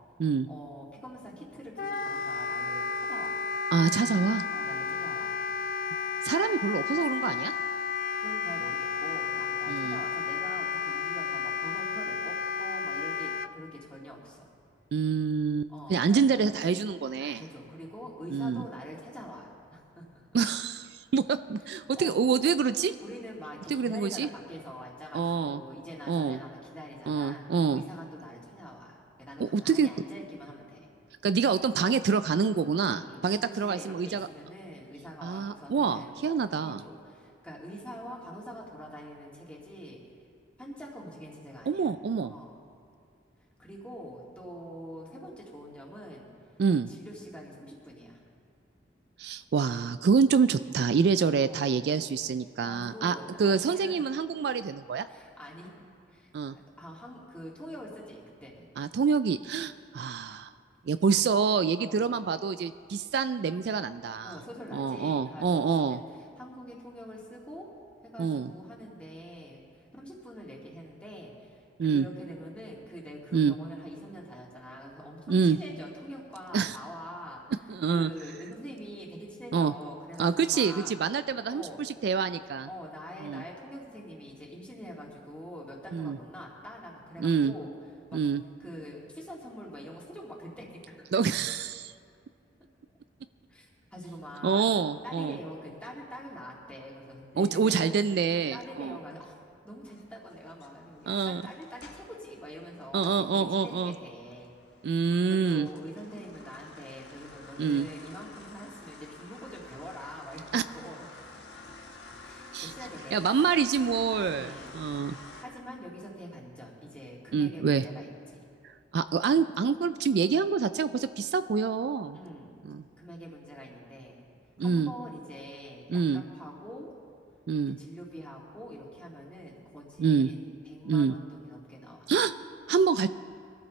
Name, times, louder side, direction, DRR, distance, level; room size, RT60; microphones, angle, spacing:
voice 1, 0.5-3.4 4.5-5.5 8.2-14.5 15.7-16.3 17.2-20.3 21.9-22.2 23.0-30.9 32.7-40.0 40.6-41.9 42.2-42.6 43.6-46.3 46.9-48.2 51.4-51.7 52.6-54.1 55.1-55.8 56.1-58.7 61.1-61.2 61.8-62.0 64.2-67.7 68.0-69.6 69.9-77.4 77.9-80.9 81.5-81.8 82.7-87.7 88.1-88.2 88.6-91.1 93.5-94.7 95.0-97.9 98.5-99.4 99.6-104.5 105.1-111.1 112.2-113.2 114.3-118.5 122.1-122.5 123.0-124.2 124.6-126.9 127.7-132.1, equal, 5° left, -4 dB, 2.3 m, -45 dB
Wind instrument woodwind instrument, 1.8-13.5, left 5 dB, 50° left, 0.4 m, -32 dB
voice 2, 3.7-4.4 6.2-7.5 9.7-10.0 14.9-17.4 18.3-18.6 20.3-22.9 23.7-24.3 25.1-25.6 26.1-26.4 27.1-27.8 29.4-29.9 31.2-34.3 35.2-36.8 41.7-42.3 46.6-46.9 49.2-55.1 56.3-56.5 58.8-60.5 60.9-64.3 64.7-66.0 68.2-68.5 71.8-72.1 73.3-73.5 75.3-75.6 76.5-76.8 77.7-78.1 79.5-79.7 80.2-82.7 83.2-83.4 85.9-86.2 87.2-87.5 88.1-88.4 91.1-91.9 94.4-95.4 97.4-99.0 101.1-101.4 102.9-103.9 104.8-105.7 107.6-107.9 110.5-110.6 112.5-112.7 113.1-115.2 117.3-117.8 118.9-122.2 122.7-122.8 124.6-124.9 125.9-126.2 127.5-127.8 130.0-130.3 130.8-131.1 132.1-132.3 132.7-133.1, right 6 dB, 60° right, 13 dB, 0.3 m, -27 dB
sound 1, 99.9-103.3 103.6-115.4, left 3 dB, 70° left, 1.4 m, -50 dB
23.0 x 14.0 x 3.2 m, 2.3 s
head